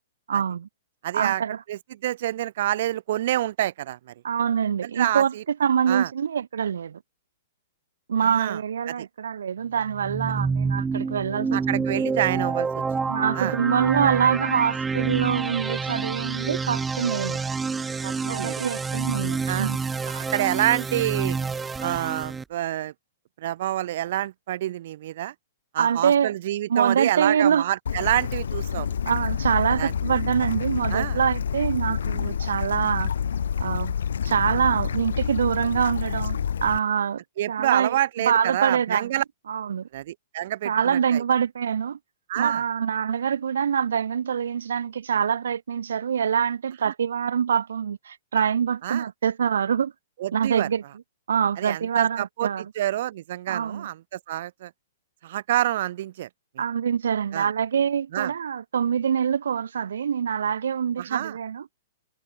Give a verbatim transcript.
అది. అవును. అది ఆ అక్కడ తర్వా ప్రసిద్ధి చెందిన కాలేజీలు కొన్నే ఉంటాయి కదా! మరి. అవునండి. అంటే ఈ ఆ కోర్స్‌కి సీట్ ఆ! సంబంధించింది ఎక్కడ లేదు. మా ఆహా! ఏరియాలో అది. ఎక్కడా లేదు. దానివల్ల అది. నేను అక్కడికి అక్కడికి వెళ్ళాల్సొచ్చింది. వెళ్లి జాయిన్ అవ్వాల్సొచ్చింది. మా ఆ! కుటుంబంలో అలాగా హాస్టల్‌లో ఉండి చదివింది ఫస్ట్ నేను. ఫస్ట్ తర్వాత మీరు. ఆ! వచ్చింది. అక్కడ ఎలాంటి ఆహ్, ప ప్రభావాలు ఎలాంటి పడింది నీ మీద? ఆ అంటే హాస్టల్ జీవితం అది మొదటి ఎలాగా లో మార్పు ఎలాంటివి చూసావు నువ్వు? ఆ! చాలా ఎలాంటి కష్టపడ్డానండి. ఆ! మొదట్లో అయితే నాకు చాలా ఆహ్, చాలా ఇంటికి దూరంగా ఉండడం, ఆహ్, ఎప్పుడు చాలా అలవాటు లేదు కదా! బెంగల బాధపడేదాన్ని. అవును. అది. బెంగ చాలా పెట్టుకున్నట్టు బెంగ అయిపోయింది. పడిపోయాను. ఆ! మా నాన్నగారు కూడా నా బెంగను తొలగించడానికి చాలా ప్రయత్నించారు. ఎలా అంటే ప్రతి వారం పాపం ట్రైన్ పట్టుకొని ఆ! వచ్చేసేవారు నా వచ్చేవారు. ఆ! దగ్గరికి. ఆ! అది ప్రతి ఎంత వారం సపోర్ట్ వచ్చేవారు. ఇచ్చారో నిజంగాను. అవును. అంత సహచ సహకారం అందించారు మీకు. అందించారండి. ఆ! అలాగే ఆ! కూడా తొమ్మిది నెలలు కోర్స్ అది. నేను అలాగే ఉండి ఆహా! చదివాను.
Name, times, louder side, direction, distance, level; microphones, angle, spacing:
voice 1, 0.3-0.7 1.1-1.6 4.2-5.3 5.6-7.0 8.1-11.8 13.1-17.4 18.2-19.8 25.8-26.3 26.7-27.7 29.1-33.1 33.6-33.9 34.2-37.2 37.5-39.1 39.5-39.9 40.6-42.0 42.4-49.9 50.3-50.8 51.3-52.7 53.5-53.9 56.6-61.7, right 7 dB, 85° right, 2.2 m, -25 dB
voice 2, 1.0-1.4 1.7-4.1 4.8-5.4 5.9-6.1 8.2-8.6 8.9-9.1 11.5-13.0 13.3-13.6 18.0-18.7 19.5-19.7 20.1-21.4 21.8-22.9 23.4-25.3 25.7-28.9 29.8-29.9 30.9-31.2 37.4-39.2 39.9-41.2 42.3-42.6 48.8-49.1 50.2-50.7 51.6-52.5 52.8-54.7 55.2-56.3 56.6-56.7 57.3-57.5 58.1-58.3 61.0-61.4, right 13 dB, 55° right, 2.3 m, -27 dB
sound 1, 9.9-22.4, right 5 dB, 10° right, 1.8 m, -28 dB
Bird / Stream, 27.9-36.8, left 8 dB, 85° left, 1.0 m, -28 dB
hypercardioid pair, 155°, 0 cm